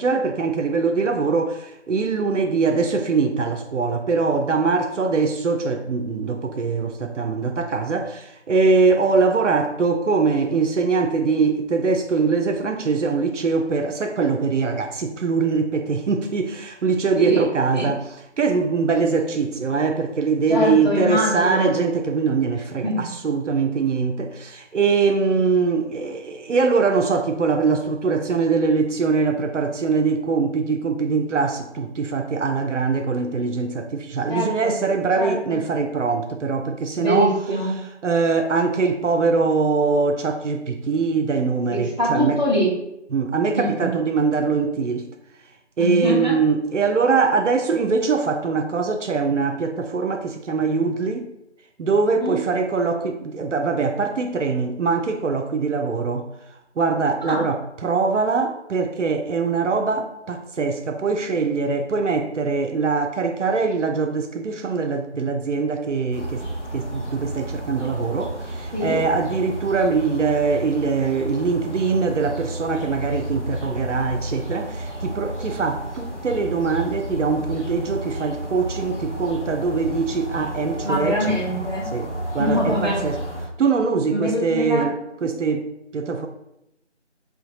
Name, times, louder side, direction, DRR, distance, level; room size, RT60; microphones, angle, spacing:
voice 1, 0.0-18.0 18.4-37.3 38.0-42.4 43.1-45.1 45.8-51.3 51.8-56.3 56.8-66.5 66.7-81.4 81.9-82.1 82.3-83.2 83.6-85.7 85.9-86.3, right 4 dB, 90° right, 5 dB, 0.5 m, -22 dB
voice 2, 20.5-21.8 22.7-23.0 34.3-34.8 35.2-35.6 37.0-37.7 41.7-42.7 43.5-43.9 45.8-46.4 52.2-52.4 57.3-57.4 68.7-69.0 80.8-81.9 82.4-83.0 84.1-84.9, equal, 40° right, -5 dB, 1.1 m, -23 dB
sound 1, 66.1-83.5, right 1 dB, 75° left, 1.4 m, -32 dB
3.7 x 2.8 x 3.7 m, 0.84 s
figure-of-eight pair, 175°, 35 cm